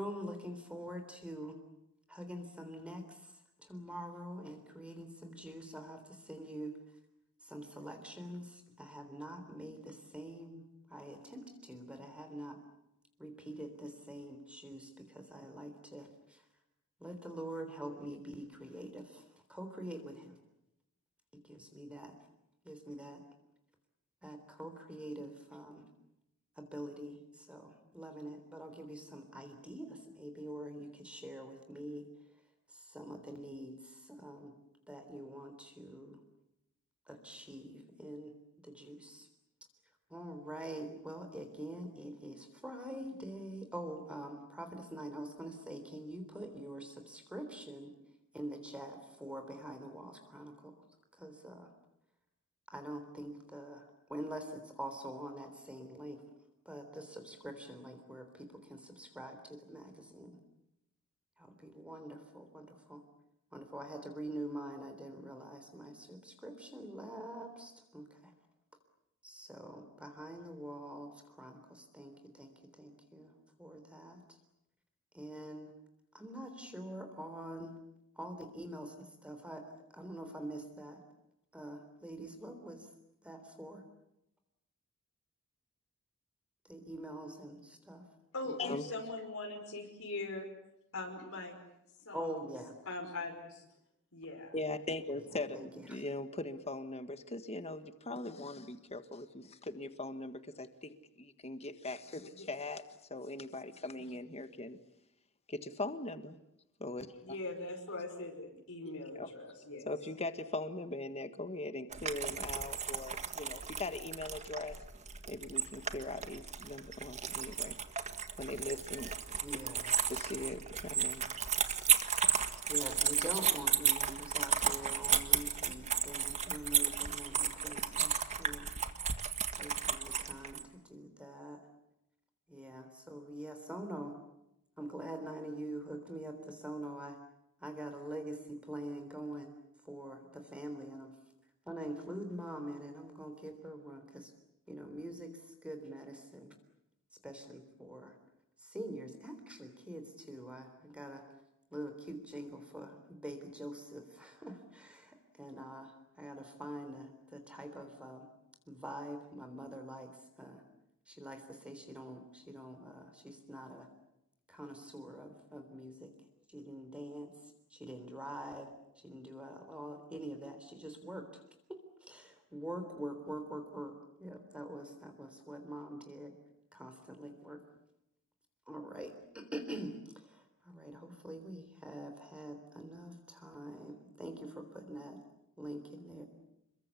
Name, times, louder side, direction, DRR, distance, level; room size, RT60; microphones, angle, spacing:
voice 1, 0.0-1.6 2.1-6.8 7.4-12.6 13.2-16.5 17.0-20.4 21.3-22.2 22.6-23.2 24.2-25.9 26.6-32.4 32.7-34.6 34.9-36.2 37.1-39.3 40.1-48.0 48.3-50.8 51.1-51.7 52.7-56.2 56.7-60.4 61.4-63.0 63.5-68.3 69.2-73.3 73.6-74.4 75.1-75.7 76.1-77.7 78.2-79.6 79.9-81.0 81.5-82.9 83.2-83.8 86.6-88.1 88.4-88.6 92.1-92.7 95.1-96.0 119.4-119.9 122.7-128.7 129.5-131.6 132.5-134.2 134.8-137.2 137.6-139.5 139.8-141.2 141.7-144.3 144.7-146.6 147.2-148.2 148.6-151.3 151.7-158.3 158.7-160.6 161.1-163.9 164.5-166.1 166.5-171.4 171.7-176.4 176.7-177.6 178.7-185.2 185.6-186.2, right 1 dB, 5° right, 6 dB, 3.6 m, -45 dB
voice 2, 88.3-90.5 90.9-91.6 92.0-92.3 92.9-93.6 94.1-94.6 102.3-102.5 107.2-109.9, left 2 dB, 65° left, 2 dB, 5.5 m, -41 dB
voice 3, 94.5-102.8 103.1-104.8 105.5-106.4 106.8-107.1 109.1-109.3 109.9-114.8 115.3-117.8 118.4-119.1 120.1-121.2, left 2 dB, 30° left, 10 dB, 1.6 m, -41 dB
sound 1, 111.9-130.6, right 8 dB, 30° right, 1.7 m, -33 dB
28.5 x 22.5 x 8.4 m, 0.84 s
head